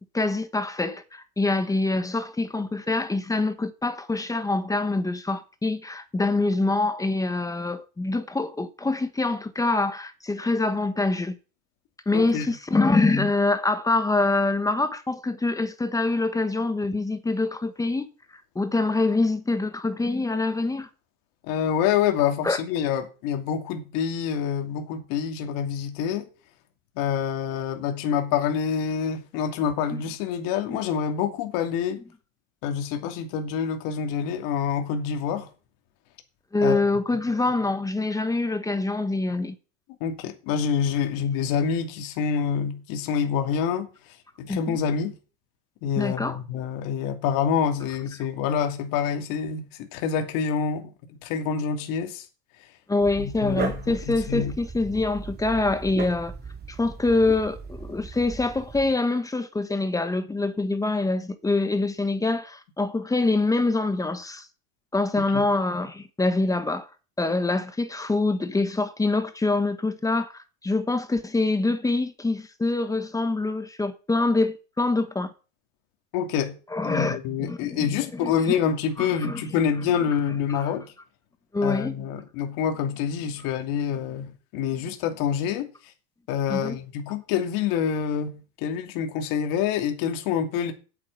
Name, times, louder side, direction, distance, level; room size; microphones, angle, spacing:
voice 1, 0.1-11.4 12.1-18.1 18.5-20.9 22.4-22.6 30.7-30.8 36.5-39.6 44.5-44.8 46.0-46.4 52.9-56.3 56.7-64.5 64.9-66.9 67.2-75.3 76.7-78.6 79.0-79.4 80.5-80.7 81.5-81.9 86.5-86.8, left 2 dB, 10° left, 1.2 m, -25 dB
voice 2, 12.1-12.5 21.4-26.3 27.0-32.0 32.6-35.5 36.6-36.8 40.0-43.9 44.4-45.2 45.8-50.9 51.2-52.3 53.2-54.5 65.3-65.5 76.1-76.5 76.8-80.8 81.6-85.7 86.3-90.7, left 7 dB, 50° left, 2.7 m, -27 dB
Dog, 53.0-58.9, right 5 dB, 20° right, 2.9 m, -37 dB
8.9 x 8.2 x 8.3 m
supercardioid pair, 140°, 42 cm